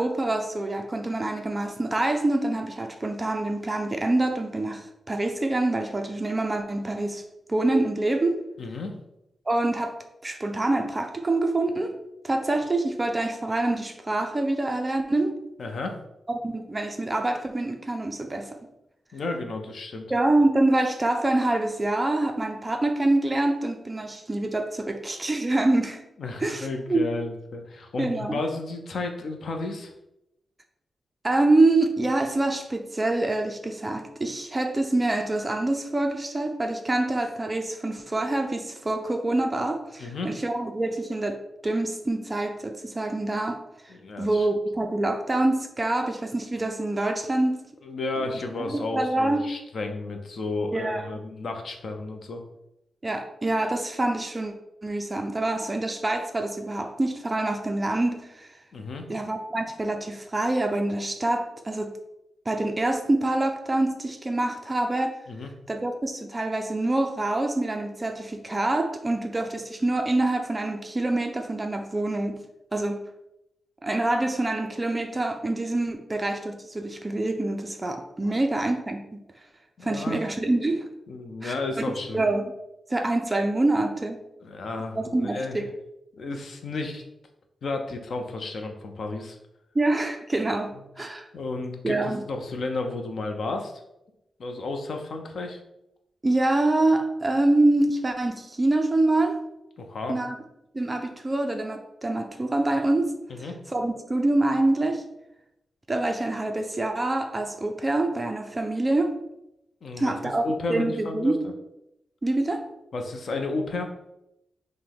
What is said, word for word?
Europa war es so, ja, konnte man einigermaßen reisen und dann habe ich halt spontan den Plan geändert und bin nach Paris gegangen, weil ich wollte schon immer mal in Paris wohnen und leben. Mhm. Und habe spontan ein Praktikum gefunden, tatsächlich. Ich wollte eigentlich vor allem die Sprache wieder erlernen. Aha. Und wenn ich es mit Arbeit verbinden kann, umso besser. Ja, genau, das stimmt. Ja, und dann war ich da für ein halbes Jahr, habe meinen Partner kennengelernt und bin eigentlich nie wieder zurückgegangen. Okay. Und wie Genau. war so die Zeit in Paris? Ähm, ja, es war speziell, ehrlich gesagt. Ich hätte es mir etwas anders vorgestellt, weil ich kannte halt Paris von vorher, wie es vor Corona war. Und ich Mhm. war wirklich in der dümmsten Zeit sozusagen da, Ja, wo es halt die Lockdowns gab. Ich weiß nicht, wie das in Deutschland ja, hier war es auch so war. streng mit so Ja. ähm, Nachtsperren und so. Ja, ja, das fand ich schon mühsam. Da war es so, in der Schweiz war das überhaupt nicht, vor allem auf dem Land. Mhm. Ja, war eigentlich relativ frei, aber in der Stadt, also bei den ersten paar Lockdowns, die ich gemacht habe, Mhm. da durftest du teilweise nur raus mit einem Zertifikat und du durftest dich nur innerhalb von einem Kilometer von deiner Wohnung, also ein Radius von einem Kilometer, in diesem Bereich durftest du dich bewegen und das war mega einschränkend. Fand ich mega Ja, schlimm. ja, ist auch Und schlimm. äh, für ein, zwei Monate. Das war Ja, schon nee, heftig. ist nicht gerade die Traumvorstellung von Paris. Ja, genau. Und gibt es Ja. noch so Länder, wo du mal warst? Also außer Frankreich? Ja, ähm, ich war in China schon mal Oha. nach dem Abitur oder der, Ma- der Matura bei uns, Mhm. vor dem Studium eigentlich. Da war ich ein halbes Jahr als Au-pair bei einer Familie. Und was Habe da ist auch Au-pair, wenn Themen ich fragen gedient. dürfte? Wie bitte? Was ist eine Au-pair?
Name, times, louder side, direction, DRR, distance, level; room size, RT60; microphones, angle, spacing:
voice 1, 0.0-7.2 7.5-8.4 9.5-10.0 10.2-11.9 12.2-15.3 16.3-18.5 20.1-26.0 26.4-27.0 28.0-28.4 31.2-41.4 41.6-47.6 48.7-49.5 50.7-51.2 53.0-54.5 54.8-58.5 59.1-61.9 62.5-65.2 65.7-72.4 72.7-73.0 73.8-79.2 79.8-80.9 81.4-81.5 82.1-82.5 82.9-84.2 84.9-85.7 89.7-90.7 91.0-91.3 91.8-92.2 96.2-99.4 100.1-100.4 100.7-103.2 103.7-105.0 105.9-109.1 110.0-110.4 110.7-111.5 112.2-112.6, right 2 dB, 15° right, 5 dB, 0.3 m, -26 dB
voice 2, 8.6-9.0 15.6-16.0 19.1-20.1 26.2-29.9 40.0-40.4 43.9-44.5 47.8-52.4 58.7-59.1 65.3-65.5 78.2-78.3 79.8-80.2 81.1-82.2 84.4-85.6 86.2-87.0 87.6-89.4 91.0-93.7 94.4-95.6 99.8-100.2 103.3-103.6 109.8-110.1 110.4-111.5 112.9-113.9, left 3 dB, 50° left, 4 dB, 0.5 m, -32 dB
5.7 x 2.1 x 3.4 m, 0.86 s
wide cardioid pair, 175°, 0 cm